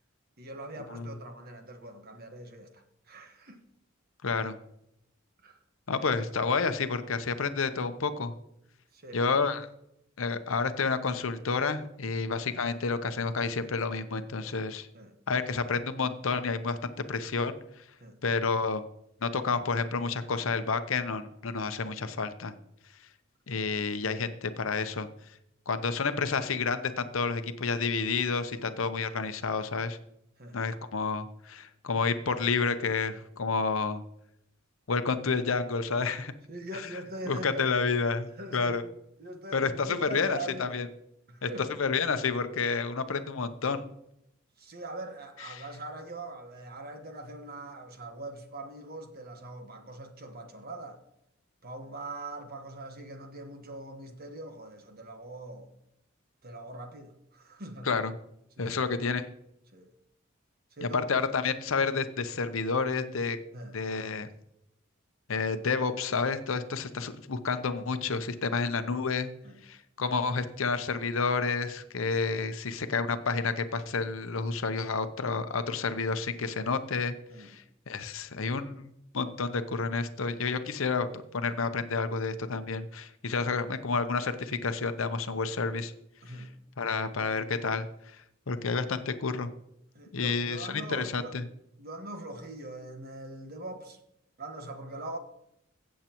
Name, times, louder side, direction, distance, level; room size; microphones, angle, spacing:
voice 1, 0.4-3.6 5.4-5.6 8.9-9.3 12.1-12.3 14.9-15.1 18.0-18.2 28.6-28.7 30.4-30.6 36.5-37.7 38.3-38.9 39.2-40.8 41.3-41.7 44.6-51.0 51.6-55.7 56.4-57.9 58.6-58.9 59.7-59.9 60.7-61.3 63.5-63.8 69.4-69.6 77.3-77.6 86.2-86.5 89.9-91.3 91.8-94.0 94.4-95.2, right 2 dB, 45° right, 1.3 m, -42 dB
voice 2, 4.2-4.6 5.9-8.3 9.1-9.7 10.2-14.9 15.3-17.5 18.2-18.8 19.2-22.5 23.5-25.1 25.7-30.0 30.5-34.0 34.9-36.3 37.2-38.8 39.5-40.9 41.4-41.5 41.8-43.8 45.5-45.6 57.9-58.1 58.6-59.3 60.8-63.4 63.7-64.3 65.3-69.3 69.6-81.1 81.3-85.9 86.3-86.4 86.8-87.9 88.5-89.5 90.1-91.4, left 4 dB, 70° left, 0.7 m, -30 dB
16.0 x 7.5 x 3.0 m
head